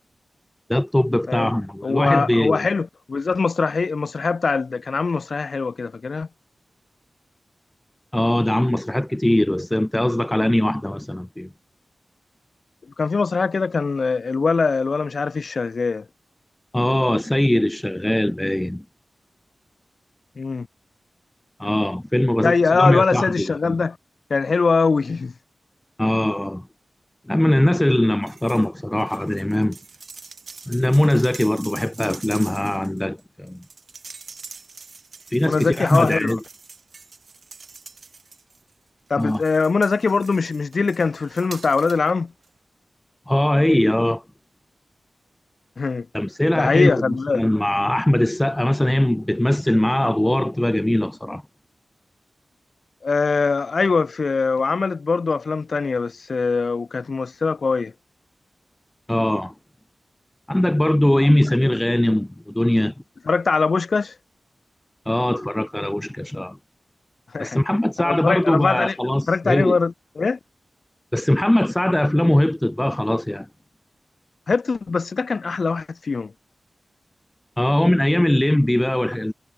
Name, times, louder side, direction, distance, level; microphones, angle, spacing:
voice 1, 0.7-2.6 8.1-11.5 16.7-18.8 21.6-23.8 26.0-26.7 27.3-29.8 30.7-33.6 35.3-36.4 39.2-39.4 43.3-44.2 46.1-51.4 59.1-59.5 60.5-62.9 65.1-66.6 67.4-69.8 71.1-73.5 77.6-79.3, left 1 dB, 15° left, 0.3 m, -21 dB
voice 2, 1.8-6.3 13.0-16.0 20.4-20.7 22.4-24.0 24.3-25.3 35.4-36.4 39.1-42.3 45.8-46.1 46.6-47.4 53.0-57.9 61.2-61.3 63.3-64.1 67.3-67.6 68.0-69.0 69.3-70.4 74.5-76.3, left 4 dB, 65° left, 0.9 m, -22 dB
sound 1, 28.2-28.7 29.0-38.7 39.2-42.1 42.4-42.5, right 4 dB, 65° right, 2.1 m, -44 dB
cardioid pair, 50°, 0 cm